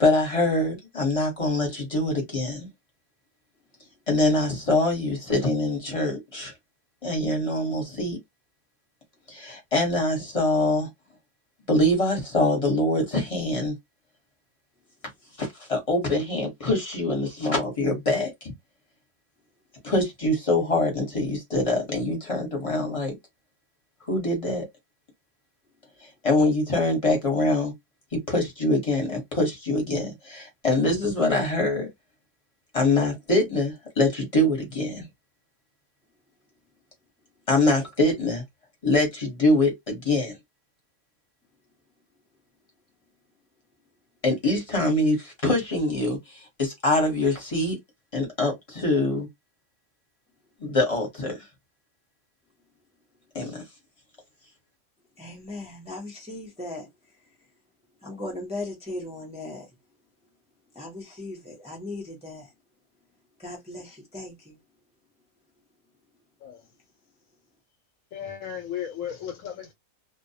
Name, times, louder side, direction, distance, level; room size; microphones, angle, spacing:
voice 1, 0.0-2.7 4.1-6.5 7.0-8.2 9.3-10.9 11.7-13.8 15.4-18.3 19.8-23.2 24.1-24.7 26.2-27.7 28.1-31.9 32.7-35.0 37.5-38.4 38.8-40.3 44.2-46.2 46.6-47.8 48.1-49.3 50.6-51.3 53.3-53.6, left 2 dB, 30° left, 0.9 m, -24 dB
voice 2, 55.2-56.9 58.0-59.6 60.8-62.5 63.4-64.3, left 2 dB, 5° right, 0.5 m, -37 dB
voice 3, 68.1-69.7, left 9 dB, 80° left, 1.0 m, -35 dB
2.2 x 2.0 x 2.7 m
omnidirectional pair, 1.4 m